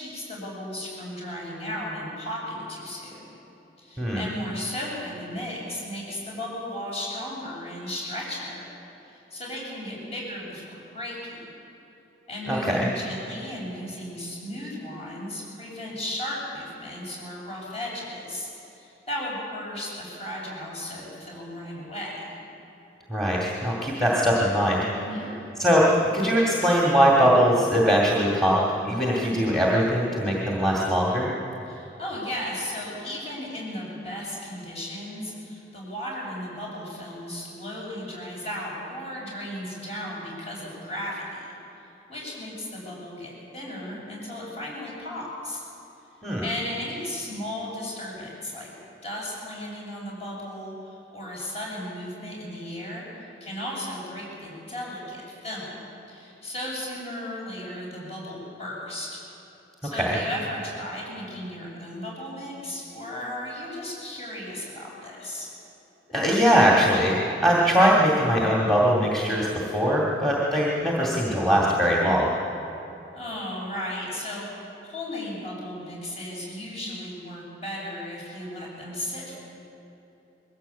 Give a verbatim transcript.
keeps the bubbles from drying out and popping too soon. And Hmm. more soda in the mix makes the bubble walls stronger and stretchier, so they can get bigger before breaking. And moving Okay. gently and using smooth wands prevents sharp movements or rough edges that would burst the fragile soda film right away. Right. I'll keep that stuff in mind. So, could you explain why bubbles eventually pop, even if you do everything to make them last longer? Oh, yes. So even in the best conditions, the water in the bubble film slowly dries out or drains down because of gravity, which makes the bubble get thinner until it finally pops. Hmm. And any small disturbance, like dust landing on the bubble or a sudden movement in the air, can also break the delicate film. So sooner or later, the bubble bursts. So have you Okay. ever tried making your own bubble mix, or are you just curious about this? Uh, yeah, actually. I've tried making my own bubble mixtures before, but they never seem to last very long. Oh, right. So homemade bubble mixes usually work better if you let them sit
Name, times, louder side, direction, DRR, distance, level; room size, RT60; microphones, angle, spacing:
voice 1, 0.0-3.3 3.8-8.7 9.0-11.5 12.3-22.4 24.9-25.3 31.7-41.5 42.1-45.6 46.4-48.7 49.0-55.7 56.1-59.2 59.8-65.5 73.1-79.4, left 1 dB, 35° left, -4 dB, 7.1 m, -35 dB
voice 2, 12.5-12.9 23.1-24.9 25.6-25.9 26.1-31.3 46.2-46.4 60.0-60.2 66.1-72.3, equal, ahead, -4 dB, 2.3 m, -21 dB
22.0 x 16.0 x 8.3 m, 2.9 s
head